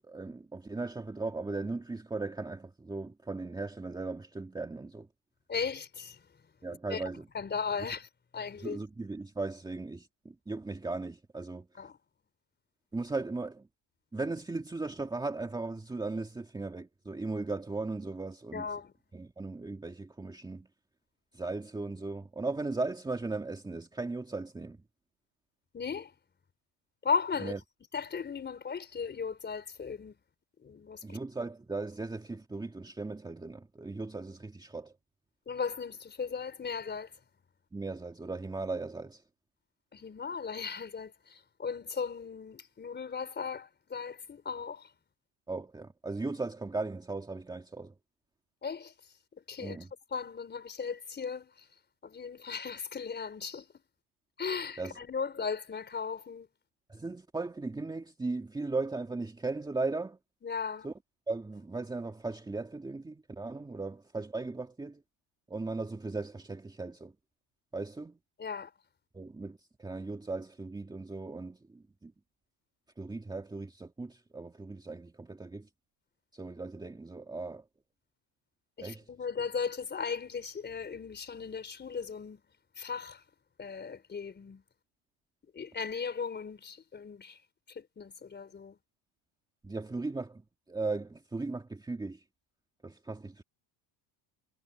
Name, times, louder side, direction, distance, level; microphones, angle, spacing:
voice 1, 0.0-5.1 6.6-7.3 8.6-11.7 12.9-13.7 14.1-18.7 19.1-20.7 21.3-24.8 27.4-27.6 31.0-34.9 37.7-39.2 45.5-47.9 49.6-49.9 54.8-55.0 56.9-60.2 60.8-60.9 61.3-65.0 65.5-67.1 67.7-68.2 69.1-72.1 73.0-75.7 76.3-77.6 78.8-79.0 89.6-90.4 90.7-92.2 92.8-93.4, right 3 dB, 10° right, 2.1 m, -37 dB
voice 2, 5.5-6.2 6.9-7.0 7.3-8.8 11.8-12.0 18.5-18.9 25.7-26.1 27.0-27.5 27.9-30.2 30.6-31.2 35.5-37.1 39.9-44.9 48.6-48.9 49.4-49.8 50.1-51.7 52.0-53.7 54.4-56.5 60.4-60.9 68.4-68.7 78.8-82.4 82.8-83.2 83.6-84.6 85.5-87.4 87.7-88.8, left 5 dB, 20° left, 4.4 m, -37 dB
cardioid pair, 150°, 48 cm